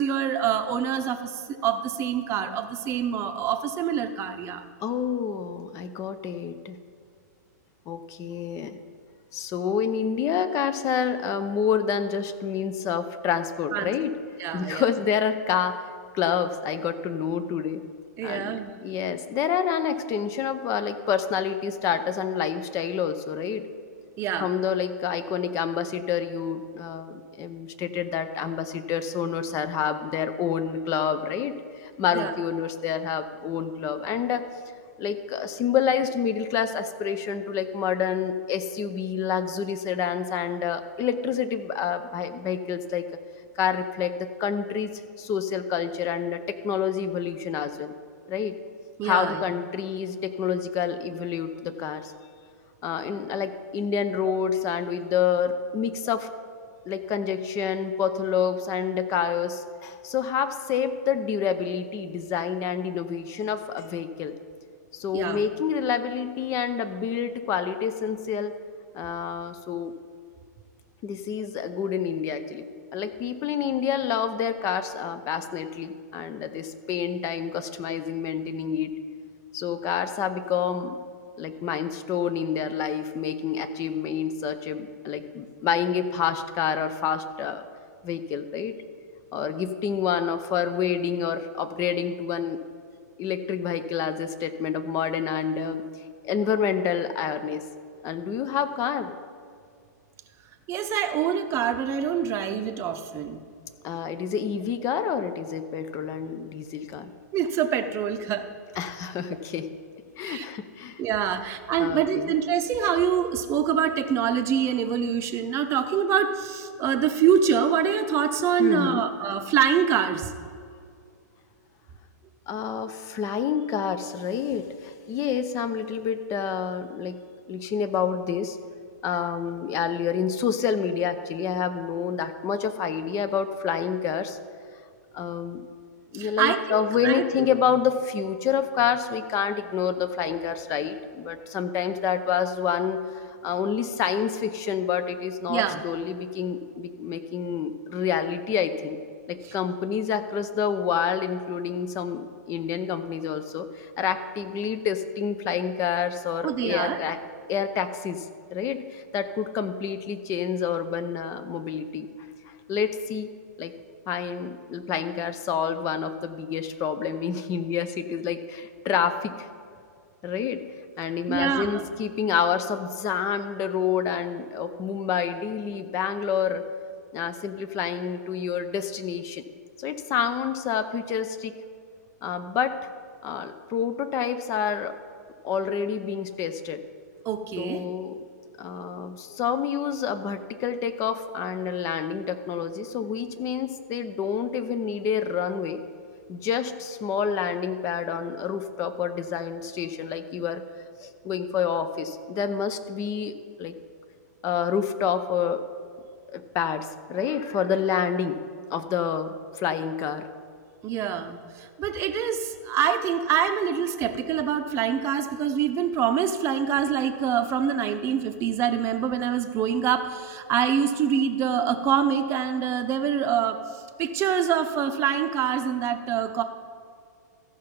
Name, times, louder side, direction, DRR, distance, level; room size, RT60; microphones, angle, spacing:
voice 1, 0.0-4.6 13.7-13.9 14.4-14.9 18.2-18.7 24.2-24.5 32.1-32.3 49.0-49.4 65.1-65.4 100.7-103.4 107.3-108.5 110.2-110.4 111.0-120.3 136.1-137.2 145.5-145.8 156.4-157.0 171.3-171.8 187.2-187.8 210.8-226.4, right 8 dB, 30° right, 8 dB, 0.8 m, -25 dB
voice 2, 4.8-6.8 7.9-8.8 9.3-14.1 14.5-15.8 16.1-17.8 18.2-23.7 24.4-34.5 35.0-43.0 43.6-44.9 45.2-47.9 48.3-48.5 49.0-52.1 52.8-56.3 56.9-64.4 64.9-68.5 68.9-69.9 71.0-72.6 72.9-79.0 79.5-81.0 81.4-87.6 88.0-88.8 89.3-92.6 93.2-95.9 96.2-97.6 98.0-99.2 103.8-107.1 108.8-109.7 110.2-111.0 111.8-112.3 118.6-119.0 122.5-127.2 127.5-128.6 129.0-134.4 135.1-135.7 136.1-149.0 149.3-157.2 157.5-162.1 162.5-163.3 163.6-163.7 164.1-169.5 170.2-170.7 171.0-176.6 177.1-179.4 179.8-181.5 182.2-182.8 183.2-185.0 185.4-186.8 187.6-188.1 188.6-195.8 196.3-200.6 201.0-203.7 204.4-205.6 206.3-208.4 208.7-210.3, left 8 dB, 30° left, 10 dB, 0.7 m, -28 dB
14.0 x 5.6 x 5.3 m, 2.4 s
hypercardioid pair, 115°, 10 cm